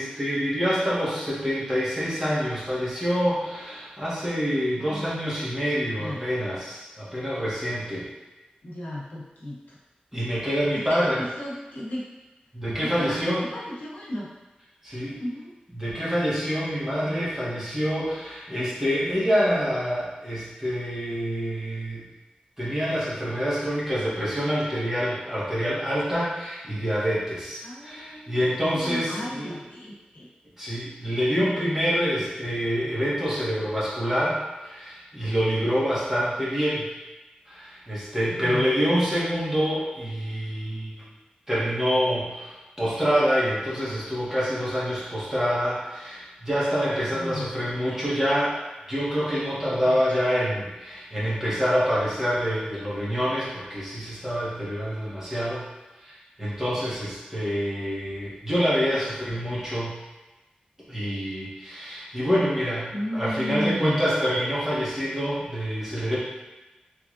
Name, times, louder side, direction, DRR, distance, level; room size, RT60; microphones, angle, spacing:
voice 1, 0.0-8.1 10.1-11.2 12.5-13.4 14.8-15.2 15.7-22.1 22.6-29.5 30.6-34.4 34.6-36.9 37.5-41.0 41.5-48.6 48.9-55.6 56.0-56.1 56.4-60.0 60.9-66.2, equal, 15° right, -9 dB, 1.3 m, -26 dB
voice 2, 4.7-5.2 5.5-5.7 6.0-6.2 8.6-9.8 10.7-12.0 12.8-14.3 15.2-15.5 27.6-30.3 32.1-32.2 38.3-38.6 47.1-47.5 49.8-50.2 58.9-59.2 62.9-64.0, left 1 dB, 85° left, -6 dB, 0.9 m, -34 dB
3.7 x 3.2 x 2.4 m, 1.1 s
wide cardioid pair, 85°, 3 cm